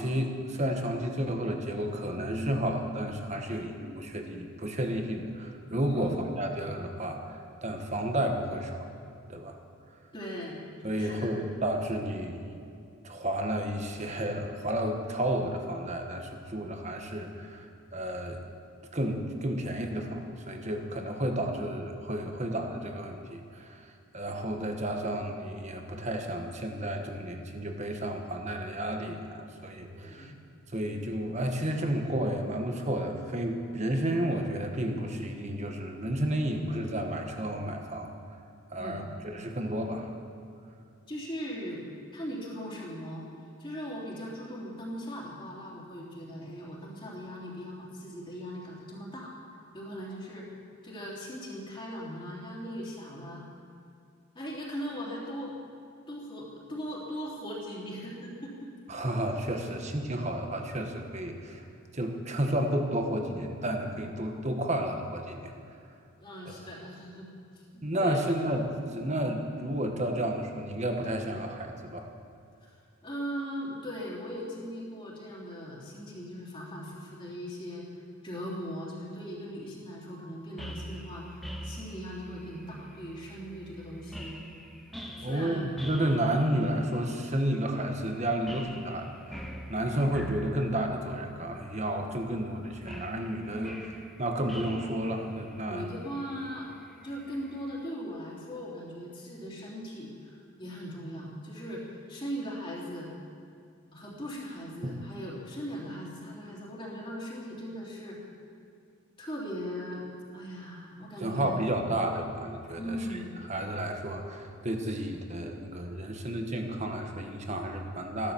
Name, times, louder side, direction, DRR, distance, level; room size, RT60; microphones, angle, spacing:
voice 1, 0.0-8.8 9.3-9.6 10.8-12.6 13.0-18.4 18.9-23.9 24.1-30.3 30.7-38.1 38.7-40.1 58.9-61.6 61.9-65.5 66.5-66.6 67.8-72.1 85.2-89.4 89.7-95.8 104.8-105.0 111.2-113.0 113.5-118.3, right 1 dB, 35° right, 4 dB, 1.4 m, -32 dB
voice 2, 10.1-10.7 11.0-11.3 30.0-30.4 38.7-39.0 41.1-41.8 42.1-43.2 43.6-49.3 49.7-50.5 50.8-53.4 54.3-55.6 56.1-58.7 66.2-67.3 67.7-68.3 68.9-69.0 72.6-72.8 73.0-77.8 78.2-84.4 85.2-85.7 95.7-96.7 97.0-103.1 103.9-108.2 109.2-110.0 110.3-111.6 112.8-113.3, equal, 25° left, -4 dB, 3.1 m, -39 dB
sound 1, 80.6-97.9, equal, ahead, 0.9 m, -45 dB
15.0 x 12.0 x 7.2 m, 2.4 s
head